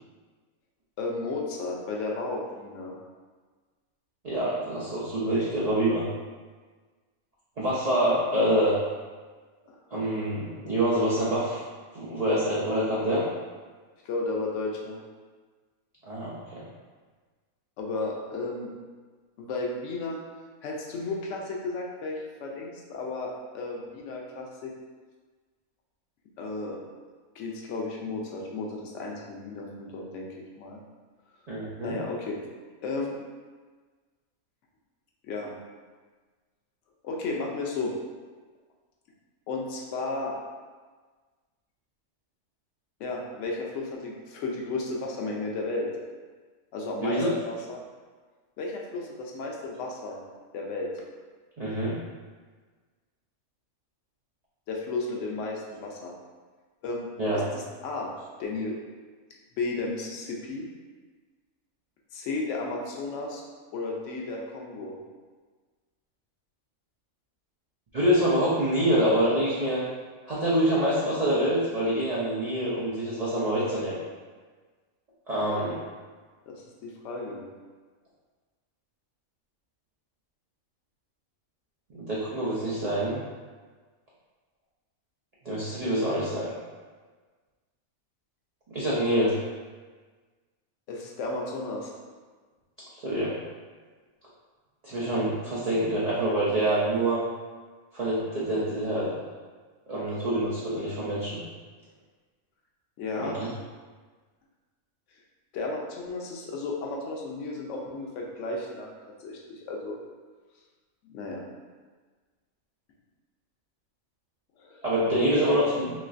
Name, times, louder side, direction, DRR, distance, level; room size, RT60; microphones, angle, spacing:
voice 1, 1.0-2.9 14.0-15.0 17.8-18.7 19.4-20.2 20.6-24.7 26.4-26.8 27.4-30.3 30.6-30.8 31.8-32.4 32.8-33.1 35.3-35.5 37.0-37.9 39.5-40.3 43.0-45.9 46.7-47.8 48.6-50.2 50.5-50.9 54.7-56.1 56.8-57.1 57.3-58.1 58.4-58.8 59.6-60.6 62.1-63.4 63.7-65.0 76.5-77.4 90.9-91.9 103.0-103.4 105.5-110.0 111.1-111.4 114.6-114.8, left 3 dB, 70° left, -1 dB, 0.8 m, -33 dB
voice 2, 4.2-6.1 7.6-8.8 9.9-11.6 11.9-13.3 16.0-16.7 31.5-32.0 47.0-47.3 51.6-52.0 57.2-57.5 67.9-69.8 70.3-74.0 75.3-75.8 81.9-83.2 85.4-86.5 88.7-89.4 93.0-93.4 94.8-97.2 97.9-99.1 99.9-101.4 103.2-103.3 114.8-115.9, right 1 dB, 85° right, -8 dB, 0.3 m, -26 dB
3.1 x 3.0 x 2.5 m, 1.4 s
omnidirectional pair, 1.5 m